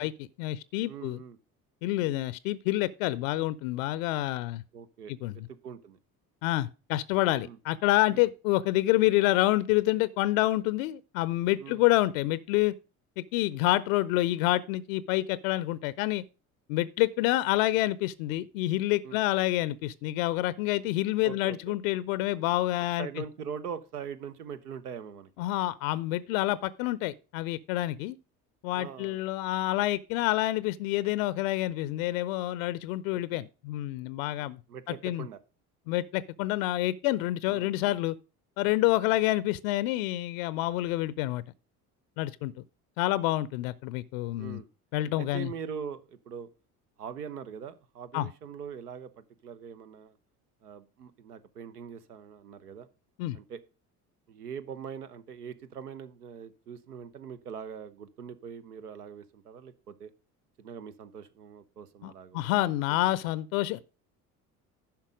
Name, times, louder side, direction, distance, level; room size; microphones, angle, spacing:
voice 1, 0.0-1.2 1.8-4.6 5.2-5.3 6.4-12.7 13.3-16.2 16.7-23.1 25.4-28.2 28.6-34.6 35.0-35.3 35.9-38.1 38.6-41.4 42.2-42.5 43.0-44.6 44.9-45.5 48.1-48.3 53.2-53.4 62.0-63.8, left 16 dB, 60° left, 0.6 m, -28 dB
voice 2, 0.9-1.4 2.0-2.2 4.7-5.1 5.6-6.0 7.4-7.6 11.6-11.8 19.0-19.2 21.2-21.7 23.0-25.3 28.7-29.2 33.1-33.4 34.3-35.4 37.5-38.0 38.8-39.0 44.4-44.7 45.2-46.5 47.0-50.2 50.6-52.9 53.3-53.6 54.3-60.1 60.6-62.4 62.9-63.0, right 7 dB, 85° right, 0.8 m, -42 dB
10.5 x 5.7 x 4.9 m
figure-of-eight pair, 60°, 45 cm